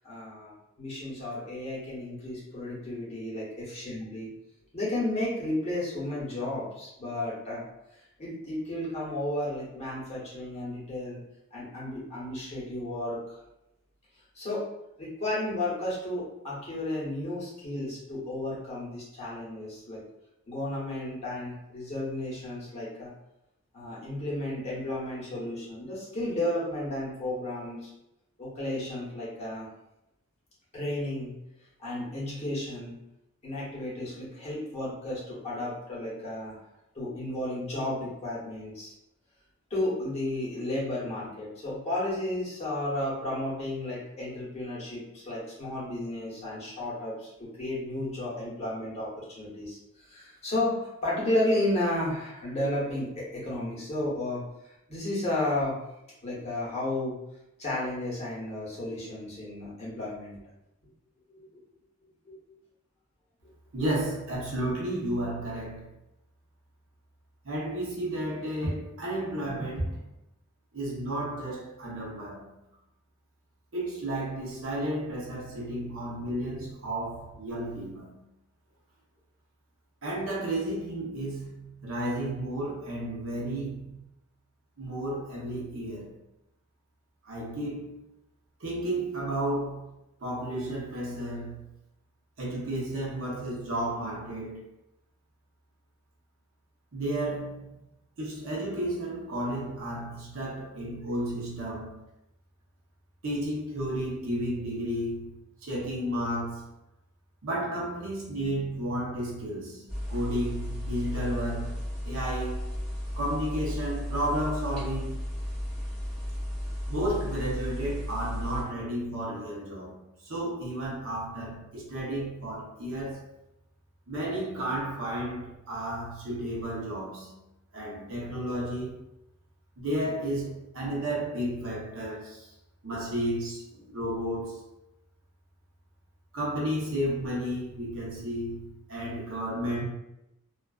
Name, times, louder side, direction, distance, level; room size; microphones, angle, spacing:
voice 1, 0.0-4.3 4.7-7.6 7.9-11.2 11.5-13.4 14.3-14.7 15.0-20.0 20.5-23.1 23.7-27.9 28.4-29.7 30.7-31.4 31.8-33.0 33.4-36.5 36.9-38.9 39.7-54.4 54.9-55.8 56.2-57.2 57.6-60.4 61.4-61.5 62.3-62.4, left 1 dB, 30° left, 0.9 m, -33 dB
voice 2, 63.7-65.9 67.4-70.0 70.7-72.6 73.7-78.2 80.0-84.1 84.8-86.1 87.2-88.0 88.6-90.0 90.2-91.7 92.4-94.6 96.9-97.7 98.2-102.0 103.2-105.4 105.6-106.7 107.4-112.7 113.2-115.2 116.9-123.2 124.1-127.4 127.7-129.0 129.8-132.5 132.8-134.7 136.3-139.8, right 1 dB, 70° right, 0.7 m, -32 dB
sound 1, 109.9-118.6, equal, ahead, 1.1 m, -34 dB
2.4 x 2.3 x 2.3 m
head